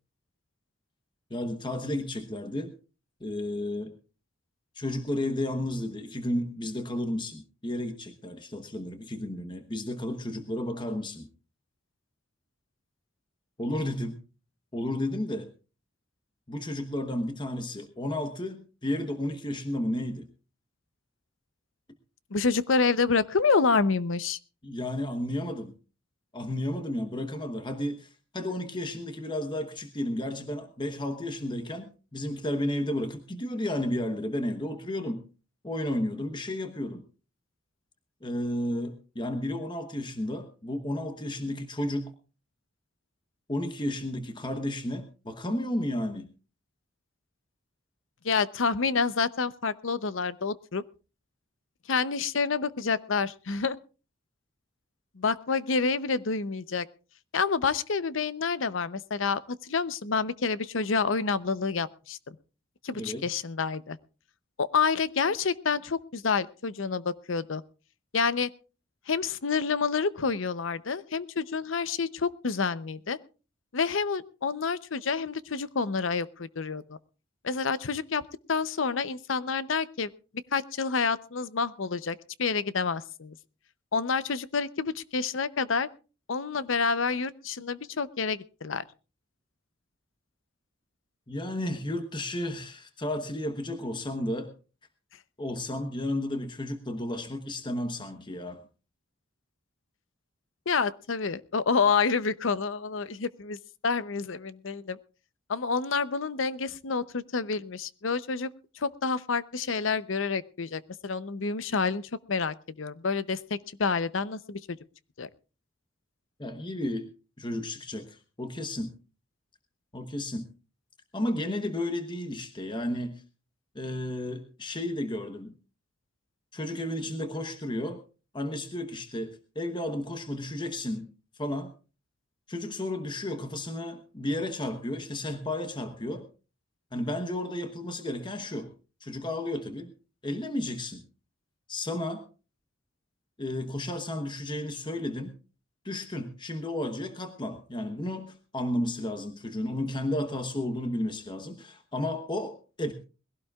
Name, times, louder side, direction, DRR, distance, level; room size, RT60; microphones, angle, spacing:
voice 1, 1.3-2.7 3.2-4.0 4.7-11.3 13.6-14.1 14.7-15.5 16.5-20.3 24.6-25.7 26.3-35.3 35.6-37.0 38.2-42.1 43.5-46.3 62.9-63.2 91.3-94.5 95.4-98.6 116.4-117.1 117.4-118.9 119.9-120.5 121.1-123.2 123.7-125.5 126.5-128.0 128.3-131.1 131.4-131.7 132.5-136.3 136.9-138.7 139.0-139.9 140.2-141.0 141.7-142.2 143.4-145.3 145.8-152.9, left 1 dB, 25° left, 7 dB, 1.0 m, -32 dB
voice 2, 22.3-24.4 48.2-50.8 51.9-53.8 55.2-56.9 57.3-62.4 62.8-64.0 64.6-67.6 68.1-68.5 69.1-73.2 73.7-77.0 77.4-80.1 80.5-83.3 83.9-85.9 86.3-88.8 100.7-105.0 105.5-108.5 108.8-114.8 115.2-115.3, left 5 dB, 85° left, 15 dB, 0.7 m, -28 dB
21.5 x 16.5 x 2.4 m, 0.33 s
head